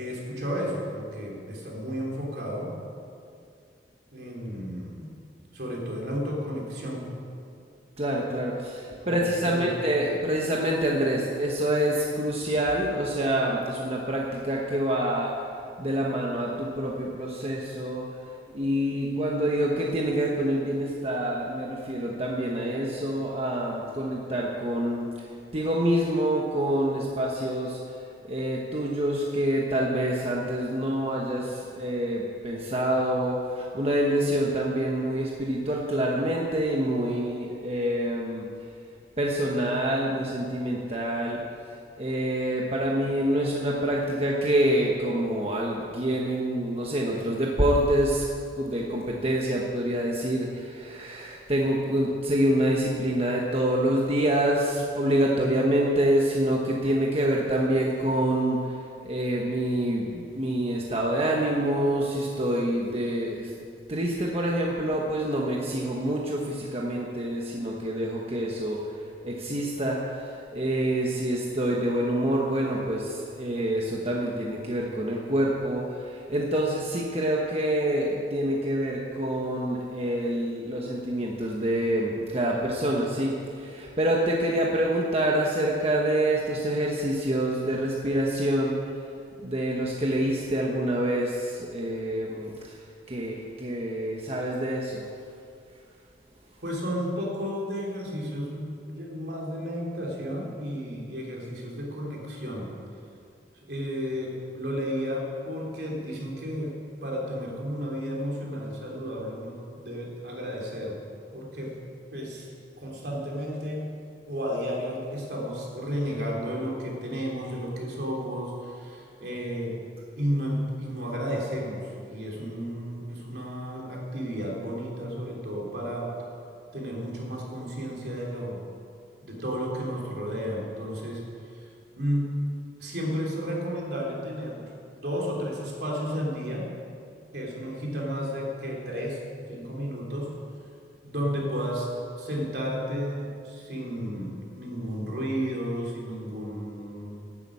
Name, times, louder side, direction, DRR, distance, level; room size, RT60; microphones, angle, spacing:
voice 1, 0.0-2.7 4.1-5.1 5.5-7.1 8.8-9.7 96.6-102.7 103.7-106.7 107.0-111.0 111.3-111.7 112.1-112.5 112.8-113.9 114.3-119.8 120.2-126.1 126.7-128.6 129.2-132.3 132.8-134.6 134.9-136.7 137.3-139.2 139.5-140.4 141.0-141.9 142.2-147.1, equal, 70° right, -2 dB, 3.3 m, -32 dB
voice 2, 8.0-15.4 15.8-18.1 18.5-25.1 25.5-27.8 28.2-38.5 39.2-41.4 42.0-48.2 48.6-58.7 59.0-63.5 63.9-68.8 69.2-88.8 89.4-92.7 93.1-95.0, right 1 dB, 35° right, -2 dB, 1.2 m, -26 dB
11.5 x 8.8 x 8.5 m, 2.5 s
head